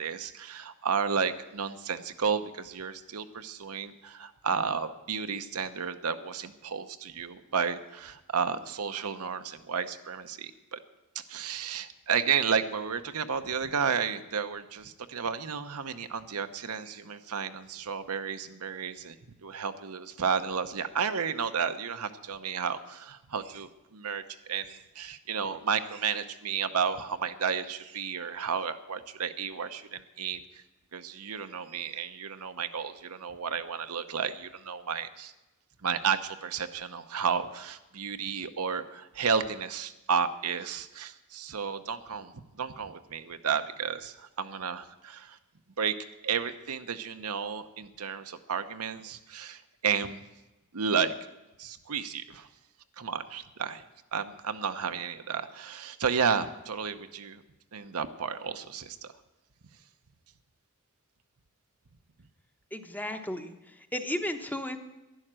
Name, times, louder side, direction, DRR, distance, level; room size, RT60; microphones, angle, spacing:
voice 1, 0.0-10.8 11.1-19.2 19.4-24.2 24.5-30.6 30.9-35.3 35.8-45.4 45.8-46.0 46.2-50.2 50.7-51.1 51.6-52.5 53.0-53.8 54.1-57.4 57.7-59.1, right 6 dB, 80° right, 9 dB, 0.8 m, -32 dB
voice 2, 62.7-63.6 63.9-64.8, left 1 dB, 10° left, 7 dB, 0.8 m, -33 dB
11.5 x 11.0 x 7.6 m, 1.0 s
head